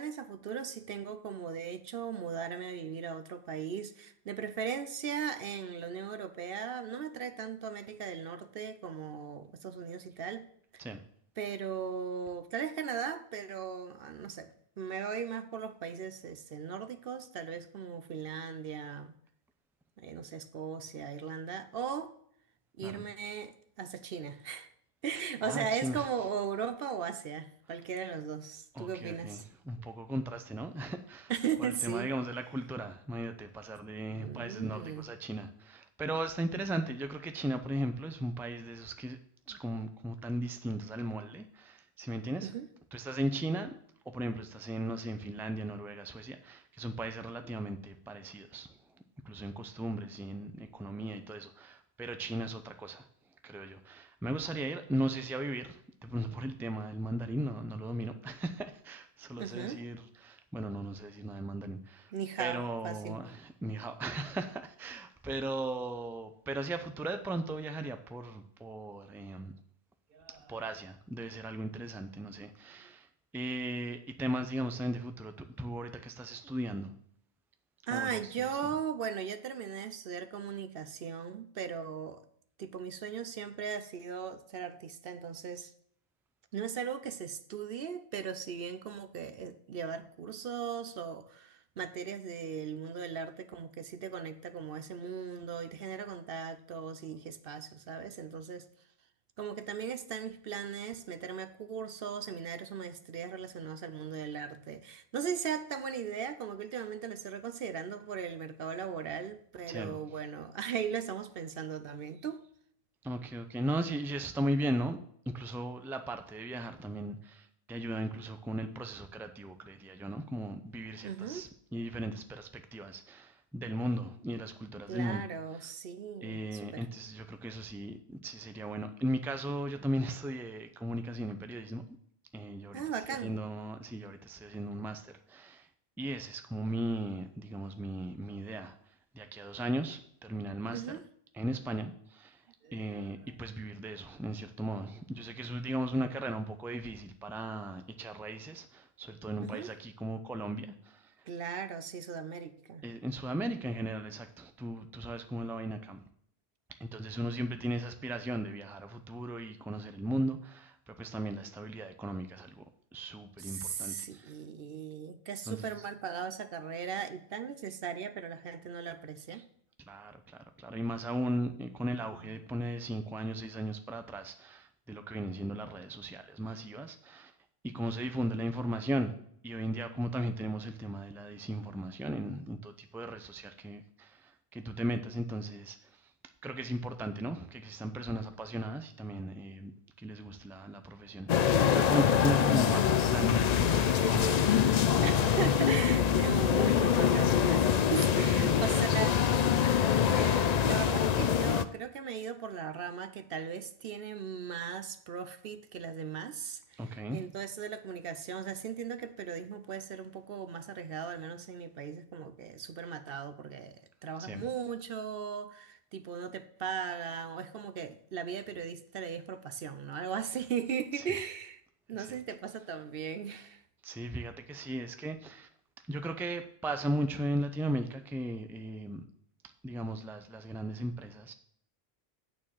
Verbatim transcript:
Planes a futuro sí tengo como de hecho mudarme a vivir a otro país, de preferencia en la Unión Europea. No me atrae tanto América del Norte como Estados Unidos y tal, Sí. pero tal vez Canadá, pero ah, no sé, me voy más por los países este, nórdicos, tal vez como Finlandia, eh, no sé, Escocia, Irlanda, o Ajá. irme hasta China. O Ah, sea, es China. como o Europa o Asia, cualquiera de los dos. ¿Tú qué Ok, ok. opinas? Un poco contraste, ¿no? Por el tema, Sí. digamos, de la cultura. Imagínate pasar de países nórdicos Mm, a China. Pero está interesante. Yo creo que China, por ejemplo, es un país de esos que es como, como tan distintos al molde. ¿Sí me entiendes? ujú, Tú estás en China, o por ejemplo, estás en, no sé, en Finlandia, Noruega, Suecia, que son países relativamente parecidos, incluso en costumbres y en economía y todo eso. Pero China es otra cosa, creo yo. Me gustaría ir, no sé si a vivir, de pronto por el tema del mandarín, no, no lo domino. Solo sé ujú. decir, bueno, no, no sé decir nada de mandarín, Ni hao, pero fácil. ni hao. Pero, pero si a futuro de pronto viajaría por, por, em, por Asia, debe ser algo interesante, no sé. Eh, y temas, digamos, también de futuro. Tú, tú ahorita que estás estudiando, o Ah, ya estudiaste. yo, bueno, ya terminé de estudiar comunicación, pero tipo mi sueño siempre ha sido ser artista, entonces no es algo que se estudie, pero si bien como que eh, llevar cursos o materias del mundo del arte como que sí te conecta como a ese mundo y te genera contactos y espacios, ¿sabes? Entonces como que también está en mis planes meterme a cursos, seminarios o maestrías relacionados al mundo del arte. No sé si sea tan buena idea, como que últimamente lo estoy reconsiderando por el mercado laboral, Sí. pero bueno, ahí lo estamos pensando también. ¿Tú? Ok, ok. No, sí, sí, eso está muy bien, ¿no? Incluso la parte de viajar también te ayuda incluso con el proceso creativo, creería yo, ¿no? Como vivir Ujú, ciertas y diferentes perspectivas del mundo y de las culturas del mundo. claro, sí, Eh, súper. entonces yo creo que eso sí, sí sería bueno. En mi caso, yo también estudié comunicación y periodismo. Eh, yo Ah, ahorita estoy bacán. haciendo, sí, yo ahorita estoy haciendo un máster. Y ese es como mi, digamos, mi, mi idea. De aquí a dos años, terminar el máster Ujú, en España eh, y pues vivir de eso, en cierto modo. Yo sé que eso es, digamos, una carrera un poco difícil para echar raíces, sobre todo en un país ujú. aquí como Colombia. Claro, sí, Sudamérica. Eh, en Sudamérica en general, exacto. Tú, tú sabes cómo es la vaina acá. Entonces uno siempre tiene esa aspiración de viajar a futuro y conocer el mundo, pero pues también la estabilidad económica es algo súper importante. Sí, que es súper Entonces, mal pagada esa carrera y tan necesaria, pero la gente no la aprecia. claro, claro, claro. Y más aún eh, con el auge de pone de cinco años, seis años para atrás de lo que vienen siendo las redes sociales masivas y cómo se difunde la información. Y hoy en día como también tenemos el tema de la desinformación en, en todo tipo de red social que, que tú te metas. Entonces, creo que es importante, ¿no? Que existan personas apasionadas y también eh, que les guste la, la profesión. ¿Tú de pronto tienes algunos planes a futuro Muy profesional. O sea, la verdad es que yo creo que me he ido por la rama que tal vez tiene más profit que las demás Ok, en todo esto de la comunicación. O sea, sí entiendo que el periodismo puede ser un poco más arriesgado, al menos en mi país es como que súper matado porque sí, trabajas mucho, tipo no te pagan, o es como que la vida de periodista le es por pasión, ¿no? Algo así. sí, No sé sí. si te pasa también. Sí, fíjate que sí, es que yo creo que pasa mucho en Latinoamérica que, eh, digamos, las, las grandes empresas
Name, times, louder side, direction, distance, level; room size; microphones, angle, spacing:
voice 1, 0.0-10.5 10.7-10.9 11.4-14.5 14.8-19.1 20.0-22.1 22.8-24.7 25.0-29.4 31.3-32.1 34.1-35.0 42.4-42.7 59.4-59.8 62.1-63.2 70.1-70.6 72.8-72.9 77.9-82.2 82.6-85.7 86.5-98.7 99.4-112.4 121.0-121.5 124.9-126.9 132.7-133.4 140.7-141.0 142.6-143.3 149.4-149.7 151.3-152.9 163.4-169.5 172.1-172.3 195.0-199.6 200.0-221.6 221.9-223.6, right 7 dB, 65° right, 0.8 m, -38 dB
voice 2, 25.4-26.1 28.7-31.3 31.6-39.2 39.5-42.5 42.9-43.7 44.1-48.7 49.3-53.1 53.4-62.1 62.4-69.5 70.5-73.1 73.3-76.9 77.9-78.5 109.7-109.9 113.0-115.0 115.3-125.2 125.6-125.7 126.2-131.8 132.3-132.8 133.1-135.7 136.0-138.8 139.1-140.8 141.4-142.4 142.7-151.1 152.8-156.0 156.8-162.6 162.9-164.3 165.5-165.7 169.9-177.3 177.6-179.1 179.4-185.8 186.4-189.7 190.0-193.4 193.7-194.5 198.2-198.5 206.8-207.2 214.2-214.4 220.9-221.0 222.0-222.2 223.8-225.5 225.9-229.0 229.6-231.3, right 1 dB, 5° right, 0.4 m, -37 dB
sound 1, 191.3-201.6, left 8 dB, 55° left, 0.5 m, -25 dB
8.9 x 4.5 x 7.2 m
omnidirectional pair, 1.1 m